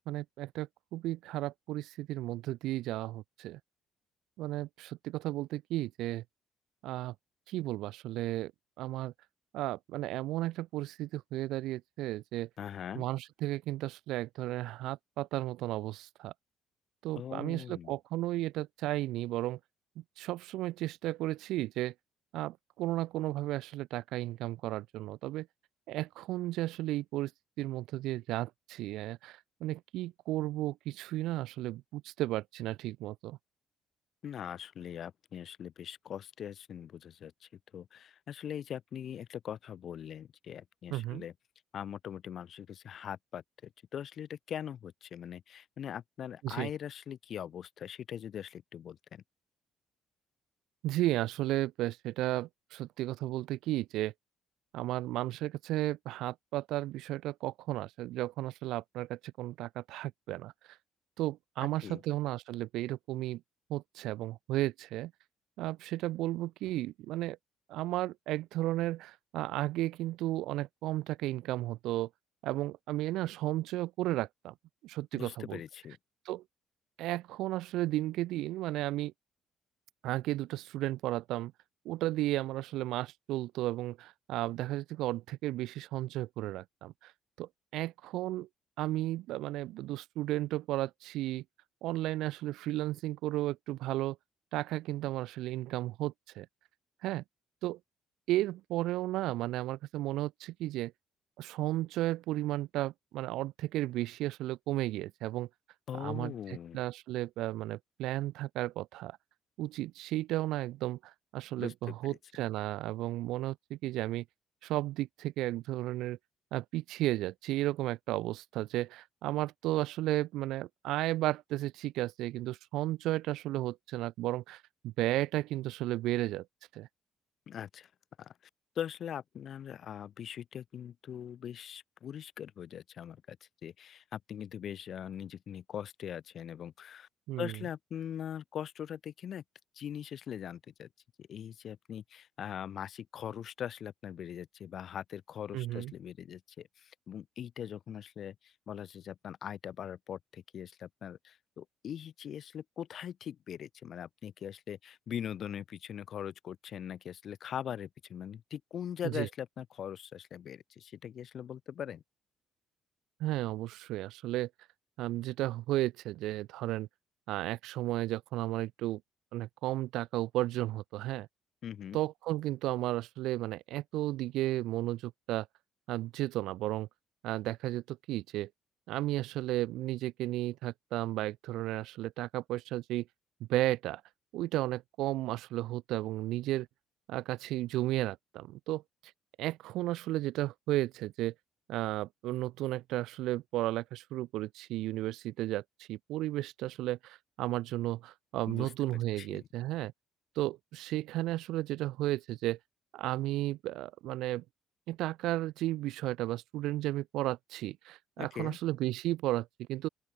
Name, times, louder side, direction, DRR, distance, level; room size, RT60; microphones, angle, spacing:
voice 1, 0.1-3.6 4.4-6.2 6.8-7.1 7.5-8.5 8.8-9.1 9.5-12.5 12.9-16.3 17.0-19.6 20.0-21.9 22.3-25.5 25.9-27.3 27.6-33.4 40.9-41.2 46.4-46.7 50.8-54.1 54.7-60.5 61.2-63.4 63.7-65.1 65.6-67.4 67.7-72.1 72.4-74.5 74.8-75.6 76.3-76.4 77.0-79.1 80.0-81.5 81.9-87.1 87.4-88.5 88.8-91.4 91.8-94.2 94.5-96.5 97.0-97.2 97.6-97.8 98.3-100.9 101.4-105.5 106.0-109.2 109.6-114.2 114.6-116.2 116.5-126.5 126.7-126.9 137.3-137.5 145.5-145.9 159.0-159.3 163.2-164.5 165.0-166.9 167.3-169.0 169.3-171.3 171.9-175.5 175.9-176.9 177.2-178.5 178.9-183.1 183.5-184.0 184.3-186.7 187.1-188.8 189.4-191.3 191.7-199.9 200.4-202.6 202.9-204.4 204.9-209.9, right 16 dB, 90° right, 0.3 m, -34 dB
voice 2, 12.6-13.0 17.2-17.9 34.2-41.3 41.7-49.2 61.6-62.0 75.1-76.0 105.9-106.8 111.6-112.2 127.5-127.9 128.2-128.3 128.8-133.4 133.6-137.1 137.4-139.4 139.8-140.9 141.2-162.0 171.6-172.0 198.5-199.5 208.2-208.6, left 9 dB, 55° left, 0.8 m, -42 dB
open air
cardioid pair, 120°, 0 cm